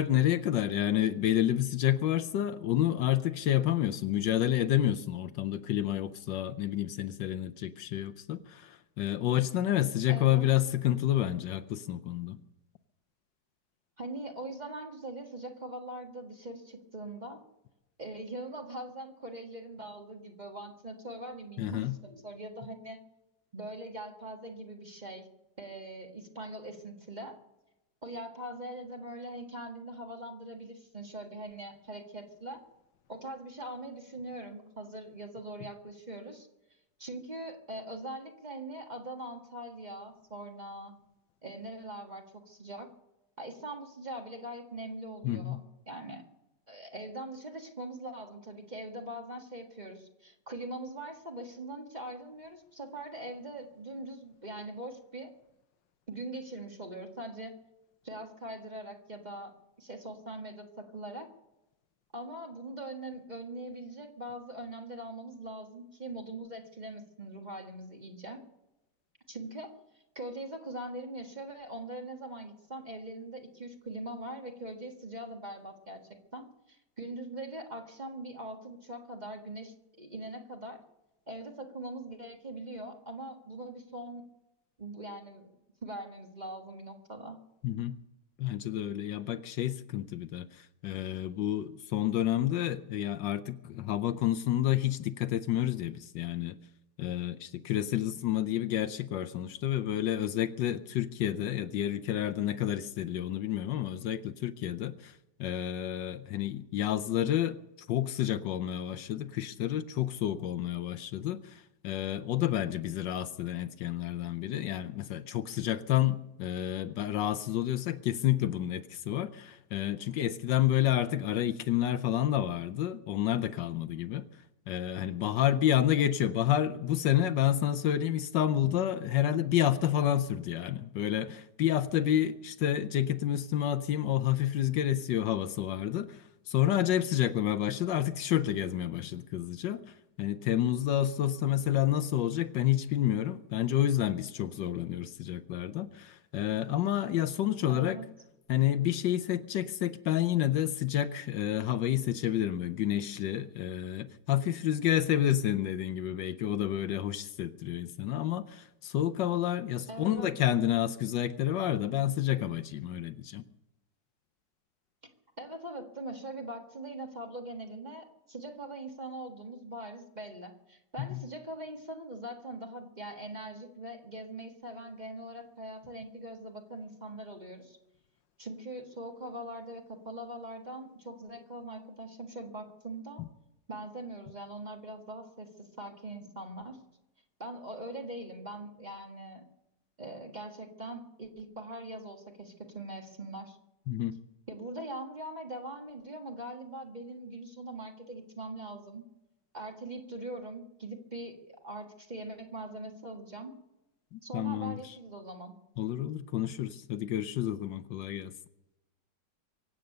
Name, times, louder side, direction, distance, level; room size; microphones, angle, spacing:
voice 1, 0.0-12.4 21.6-22.0 45.2-45.6 87.6-88.0 88.4-96.6 97.0-105.1 105.4-107.6 107.9-124.2 124.7-139.8 140.2-148.0 148.5-163.4 171.0-171.2 193.9-194.2 204.1-204.8 205.8-208.3, left 12 dB, 75° left, 1.3 m, -29 dB
voice 2, 10.1-10.4 14.0-17.4 18.0-23.0 23.5-25.3 25.6-27.4 28.0-32.6 33.1-36.5 37.0-40.9 41.4-42.9 43.4-46.2 46.7-55.3 56.1-57.5 58.0-59.5 59.8-61.3 62.1-68.4 69.3-69.8 70.1-80.8 81.3-84.3 84.8-85.5 85.8-87.4 147.6-148.1 159.9-160.3 165.4-177.8 178.4-183.2 183.7-186.8 187.4-189.5 190.0-193.6 194.5-199.0 199.5-203.6 204.2-205.6, right 1 dB, 25° right, 1.5 m, -42 dB
24.0 x 8.6 x 6.6 m
omnidirectional pair, 2.0 m